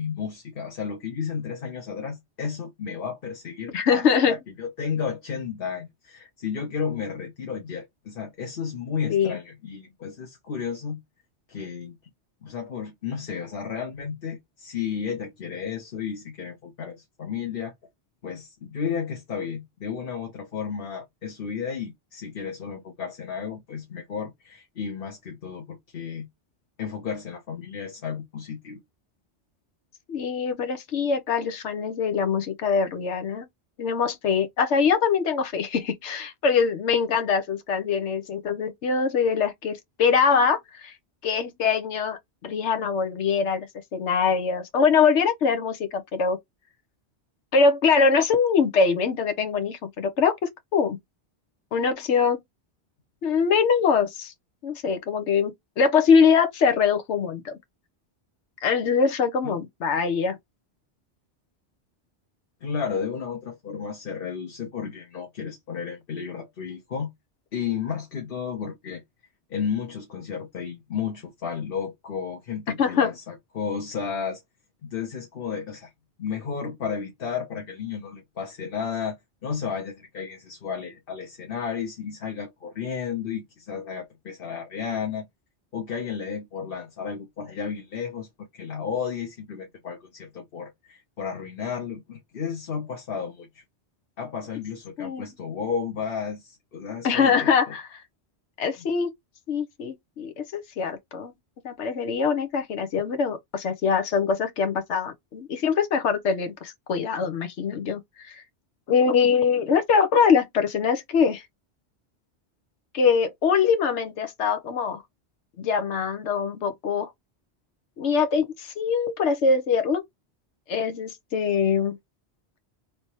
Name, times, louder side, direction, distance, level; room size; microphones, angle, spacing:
voice 1, 0.0-11.0 11.5-12.0 12.4-17.7 18.2-26.3 26.8-28.8 59.4-59.5 62.6-67.1 67.5-69.0 69.5-74.4 74.8-75.9 76.2-85.3 85.7-93.6 94.2-97.7 98.8-98.9, left 6 dB, 55° left, 1.1 m, -33 dB
voice 2, 3.7-4.4 9.1-9.4 30.1-33.5 33.8-40.9 41.2-46.4 47.5-50.3 50.7-51.0 51.7-52.4 53.2-54.3 54.6-57.5 58.6-60.4 72.8-73.1 95.0-95.3 97.0-98.0 98.6-99.1 99.5-101.3 101.6-108.4 108.9-111.4 112.9-115.0 115.6-117.1 118.0-120.0 120.7-122.0, left 6 dB, 90° left, 1.1 m, -23 dB
3.3 x 2.8 x 3.0 m
omnidirectional pair, 1.2 m